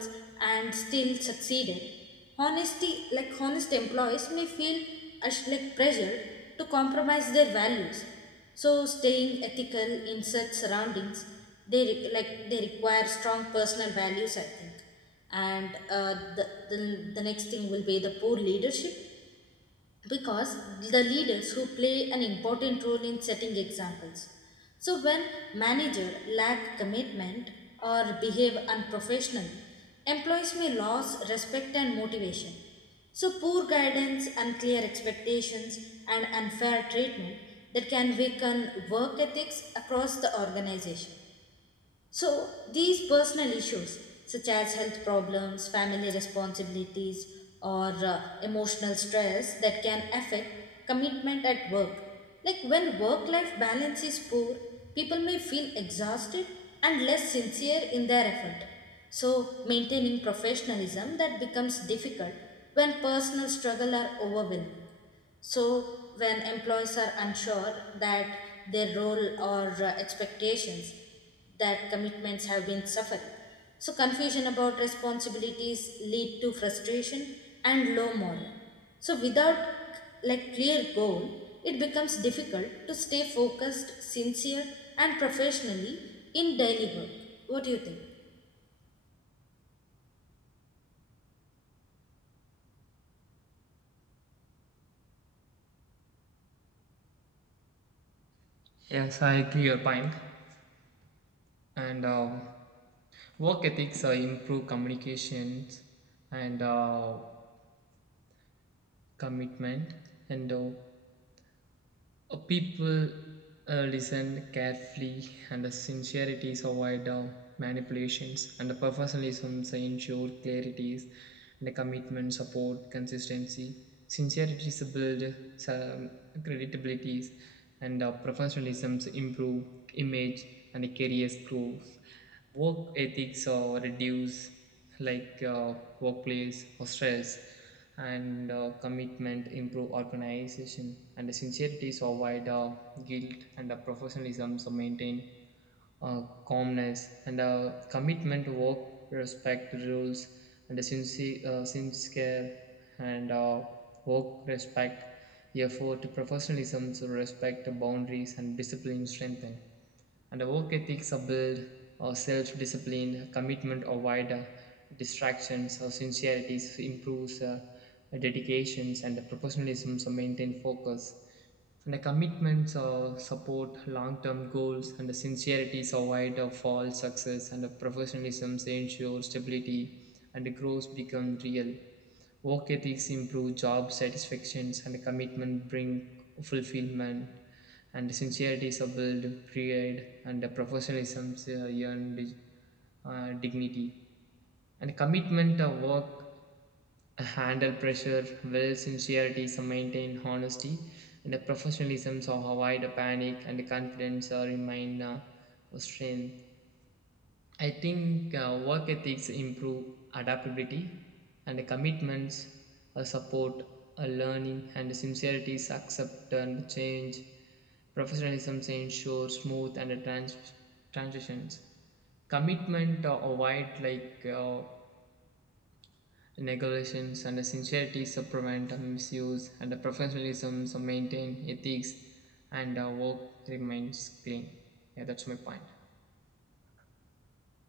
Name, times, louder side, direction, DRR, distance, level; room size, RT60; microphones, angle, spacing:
voice 1, 0.0-1.9 2.4-4.9 5.2-6.2 6.6-8.0 8.6-11.2 11.7-14.7 15.3-19.0 20.0-24.3 24.8-27.5 27.8-29.6 30.1-32.6 33.1-35.8 36.1-37.4 37.7-41.2 42.1-44.0 44.3-47.2 47.6-50.5 50.9-51.9 52.4-54.6 55.0-56.5 56.8-58.7 59.1-62.4 62.8-64.8 65.4-65.9 66.2-68.3 68.7-70.9 71.6-73.3 73.8-77.3 77.6-78.5 79.0-79.6 80.2-81.3 81.6-84.7 85.0-86.0 86.3-87.2 87.5-88.0, left 3 dB, 20° left, 7 dB, 0.6 m, -30 dB
voice 2, 98.8-100.3 101.8-102.5 103.1-105.8 106.3-107.3 109.2-109.9 110.3-110.8 112.3-113.2 113.7-123.8 124.1-130.4 130.7-134.5 134.9-145.2 146.0-148.8 149.1-150.3 150.7-152.5 153.0-153.7 154.1-155.0 155.3-159.6 160.3-161.7 162.0-164.5 164.9-171.1 171.9-179.9 180.3-181.8 182.4-186.1 186.4-187.3 187.6-192.3 193.0-194.0 194.8-196.1 197.2-205.2 205.7-206.3 207.6-210.9 211.5-212.5 213.0-213.7 214.0-217.2 218.0-220.5 220.9-221.6 222.3-224.7 226.4-231.9 232.5-234.5 235.0-235.7, right 4 dB, 50° right, 12 dB, 0.5 m, -33 dB
14.5 x 12.0 x 3.8 m, 1.5 s
head